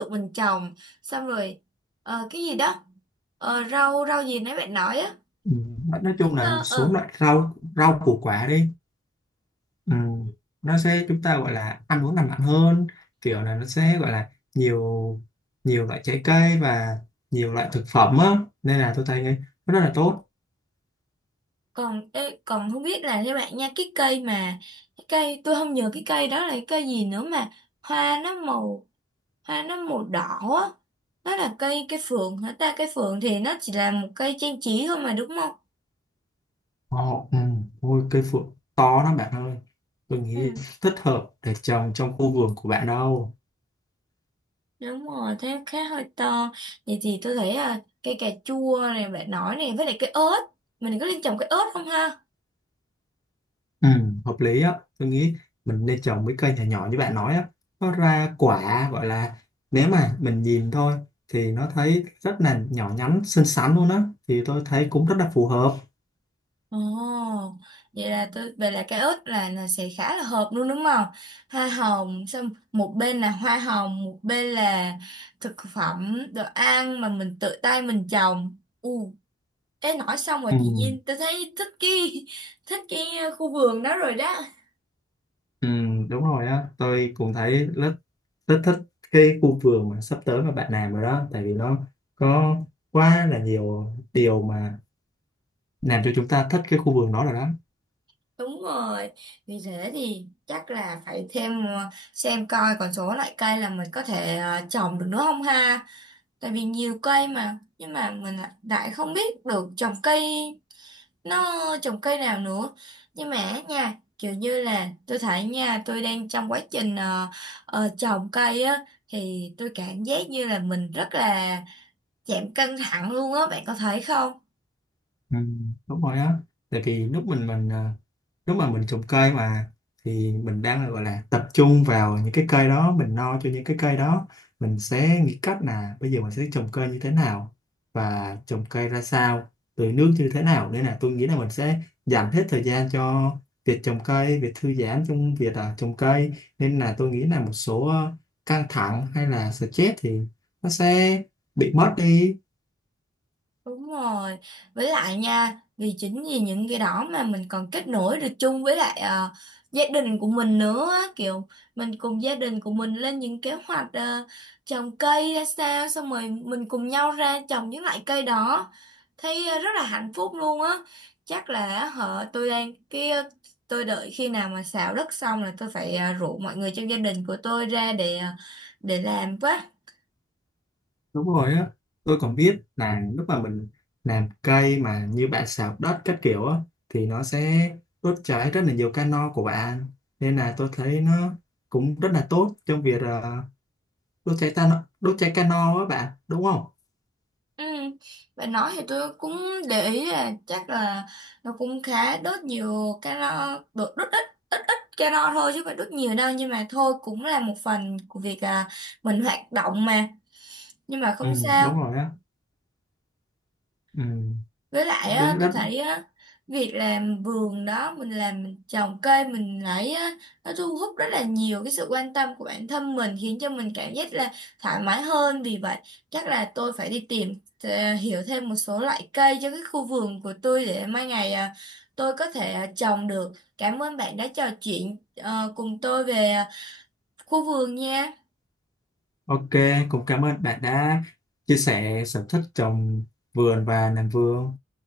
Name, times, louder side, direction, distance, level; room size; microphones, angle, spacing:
voice 1, 0.0-1.6 2.1-2.8 3.4-5.2 6.3-6.9 21.8-24.8 25.1-27.6 27.8-28.8 29.5-30.7 31.2-35.6 40.3-40.6 44.8-50.5 50.8-52.2 66.7-78.6 78.8-79.1 79.8-84.5 98.4-121.8 122.3-124.4 153.7-168.9 169.2-173.3 173.7-179.7 197.6-211.8 214.7-236.8 237.3-238.1, right 2 dB, 20° right, 0.8 m, -26 dB
voice 2, 5.5-8.7 9.9-10.3 10.6-12.9 13.2-14.3 14.5-15.2 15.6-17.0 17.3-20.2 36.9-38.5 38.8-39.6 40.1-43.3 53.8-55.4 55.7-57.5 57.8-59.4 59.7-65.8 80.5-81.0 85.6-88.0 88.5-88.8 89.1-91.9 92.2-92.7 92.9-94.8 95.8-97.6 125.3-126.4 126.7-127.9 128.5-129.7 130.0-134.3 134.6-137.5 137.9-139.5 139.8-143.4 143.7-148.2 148.5-150.3 150.6-151.2 151.6-152.4 181.1-181.7 182.1-183.7 184.0-186.7 186.9-189.9 190.2-191.4 191.7-193.5 194.3-196.7 211.2-212.1 213.9-214.4 215.1-215.7 239.3-241.1 241.5-243.1 243.3-244.6, left 2 dB, 20° left, 0.9 m, -22 dB
6.3 x 3.1 x 2.3 m
head